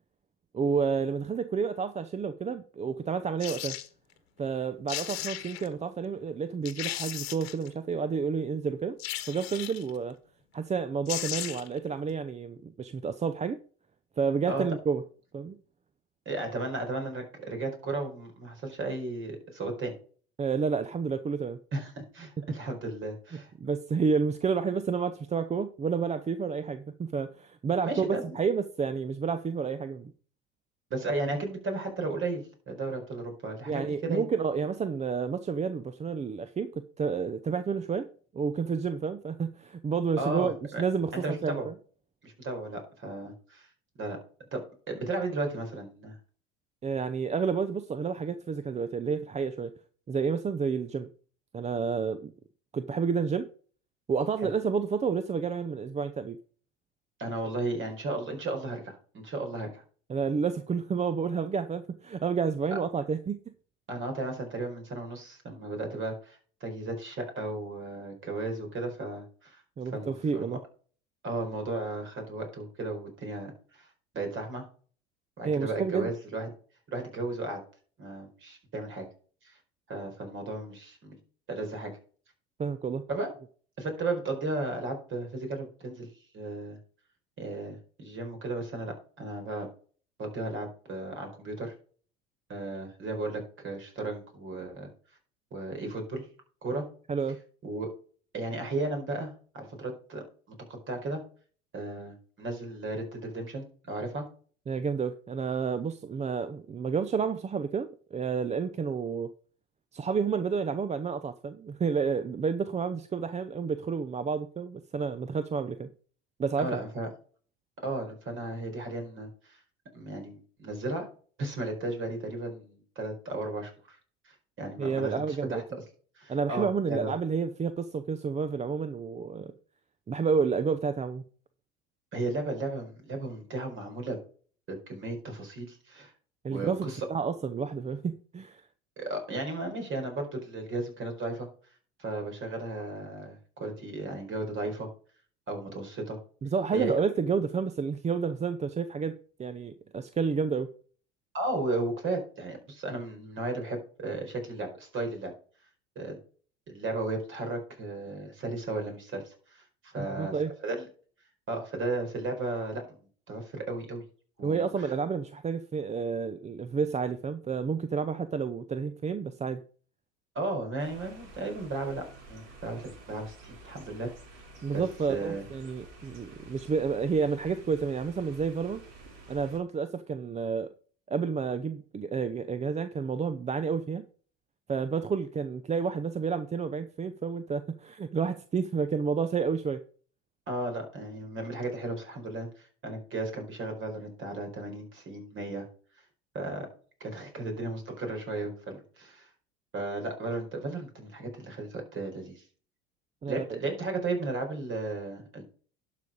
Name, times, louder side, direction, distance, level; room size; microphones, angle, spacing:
voice 1, 0.5-3.8 4.4-9.0 9.3-10.2 10.5-13.6 14.2-15.0 15.3-15.6 20.4-21.6 22.5-22.6 23.6-28.1 28.3-30.1 33.7-38.1 38.3-41.7 46.8-49.7 50.1-51.1 51.5-52.3 52.7-53.5 54.1-56.4 60.1-63.4 69.8-70.6 75.4-76.1 82.6-83.0 97.1-97.4 104.7-109.3 109.9-115.9 116.4-116.8 124.8-125.6 126.3-129.5 130.1-131.2 136.4-138.6 146.4-150.7 160.0-160.5 164.4-169.6 174.6-178.8 179.3-180.7 181.1-184.0 184.7-189.8 203.2-203.6, right 6 dB, 20° right, 0.7 m, -30 dB
sound 1, 3.4-3.9 4.6-4.7 4.9-5.7 6.2-6.3 6.7-7.7 9.0-9.9 10.7-10.8 11.1-11.8 12.1-12.2, left 13 dB, 80° left, 1.2 m, -36 dB
voice 2, 16.2-19.9 21.7-23.5 27.8-28.4 30.9-34.2 40.2-40.8 41.1-41.7 42.2-43.7 44.0-44.2 44.5-46.2 54.4-54.5 57.2-59.8 63.9-69.6 69.9-70.6 71.2-73.9 74.1-74.6 75.4-76.5 76.9-77.6 78.0-79.1 79.4-79.6 79.9-81.2 81.5-81.9 83.1-83.3 83.8-86.8 87.4-89.7 90.2-91.7 92.5-94.9 95.5-96.3 96.6-96.8 97.6-97.9 98.3-100.2 100.9-101.2 101.7-104.2 116.6-117.1 117.8-119.6 119.9-121.1 121.4-124.0 124.2-125.6 126.2-127.1 132.1-134.2 134.7-136.1 136.5-137.1 139.0-141.5 142.0-144.9 145.5-146.2 146.7-146.9 151.3-155.3 156.0-156.2 156.7-160.3 160.6-160.9 161.5-162.8 163.3-164.0 164.4-164.7 170.3-174.4 174.7-174.8 175.1-175.4 190.5-195.7 196.3-196.7 197.0-199.3 199.7-202.4 203.3-205.4, right 2 dB, 40° right, 4.5 m, -35 dB
sound 2, 170.8-179.6, right 2 dB, 70° right, 2.9 m, -50 dB
11.5 x 5.0 x 5.3 m
hypercardioid pair, 80°, 31 cm